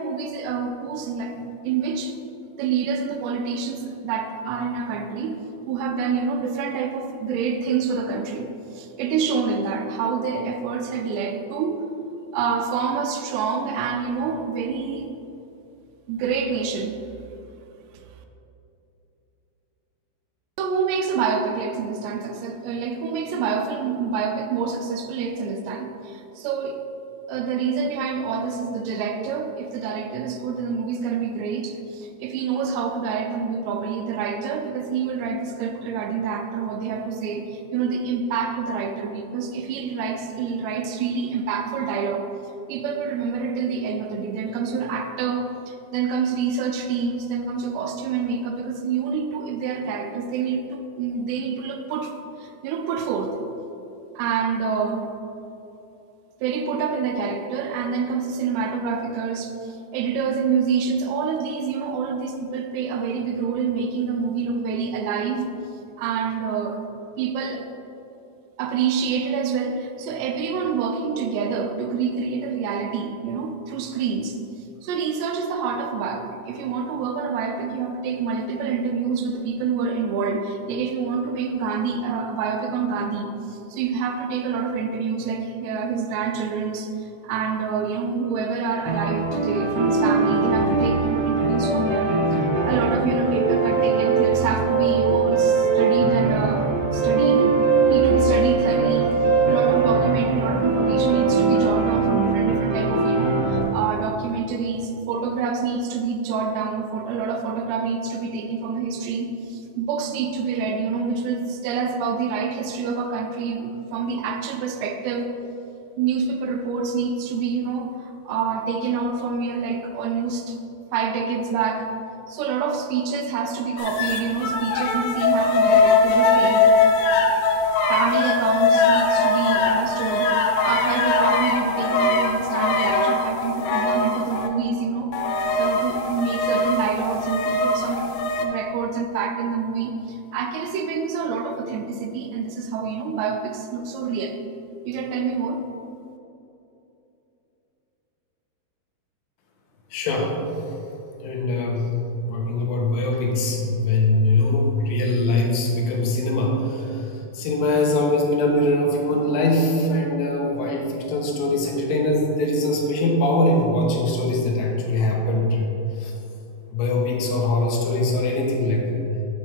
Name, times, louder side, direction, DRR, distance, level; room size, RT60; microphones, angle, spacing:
voice 1, 0.0-2.2 2.6-5.4 5.7-8.5 8.7-11.8 12.3-15.1 16.1-17.0 20.6-26.8 27.3-42.2 42.7-53.4 54.2-55.1 56.4-65.5 66.0-66.9 67.2-67.7 68.6-74.4 74.8-86.9 87.2-96.7 96.9-97.5 97.9-99.1 99.5-115.3 116.0-120.6 120.9-121.9 122.3-126.7 127.9-135.1 135.5-138.1 138.4-144.4 144.9-145.6, right 5 dB, 80° right, 4 dB, 2.7 m, -27 dB
sound 1, 88.9-103.6, right 4 dB, 65° right, 1.6 m, -21 dB
sound 2, 123.8-134.5 135.1-138.5, left 3 dB, 90° left, 2.3 m, -21 dB
voice 2, 149.9-150.3 151.2-151.8 152.2-165.7 166.0-166.1 166.7-169.0, left 2 dB, 75° left, -1 dB, 2.2 m, -22 dB
8.3 x 6.3 x 3.5 m, 2.9 s
omnidirectional pair, 5.2 m